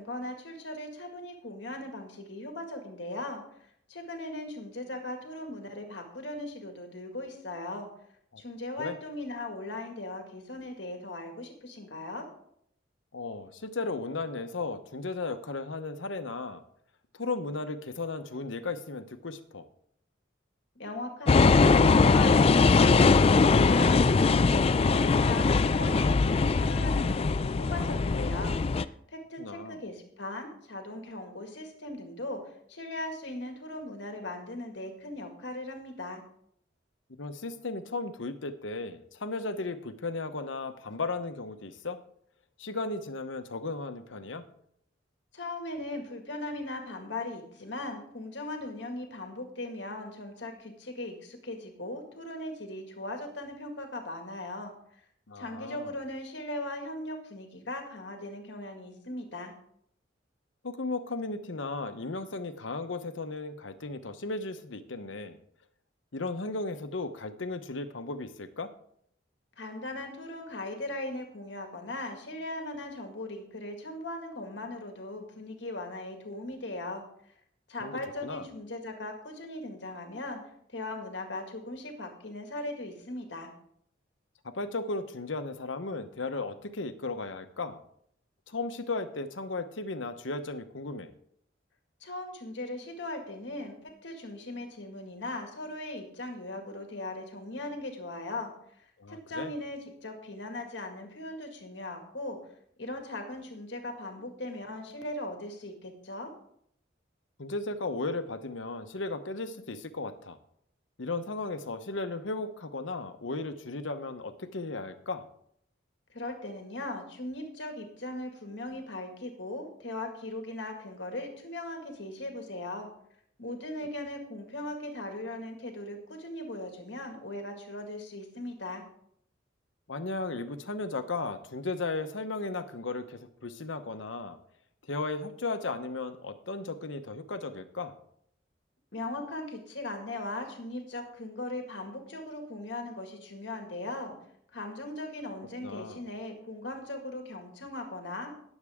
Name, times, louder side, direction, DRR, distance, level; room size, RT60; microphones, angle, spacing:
voice 1, 0.0-3.4 3.9-7.9 8.4-12.3 20.8-36.2 45.3-55.0 55.4-59.5 69.6-77.0 77.7-80.4 80.7-83.5 92.0-93.7 94.0-102.4 102.8-106.3 116.1-122.9 123.4-128.8 138.9-144.2 144.5-148.3, left 2 dB, 65° left, 4 dB, 2.0 m, -39 dB
voice 2, 13.1-16.6 17.1-19.6 29.4-29.8 37.2-42.0 42.6-44.5 55.3-55.9 60.6-65.4 66.1-68.7 77.8-78.5 84.4-87.8 88.5-91.1 99.0-99.5 107.4-110.4 111.0-115.3 129.9-134.4 134.9-138.0 145.6-146.0, left 3 dB, 85° left, 9 dB, 1.0 m, -35 dB
sound 1, 21.3-28.8, left 4 dB, 30° left, 0.3 m, -21 dB
19.5 x 7.3 x 3.6 m, 0.68 s
head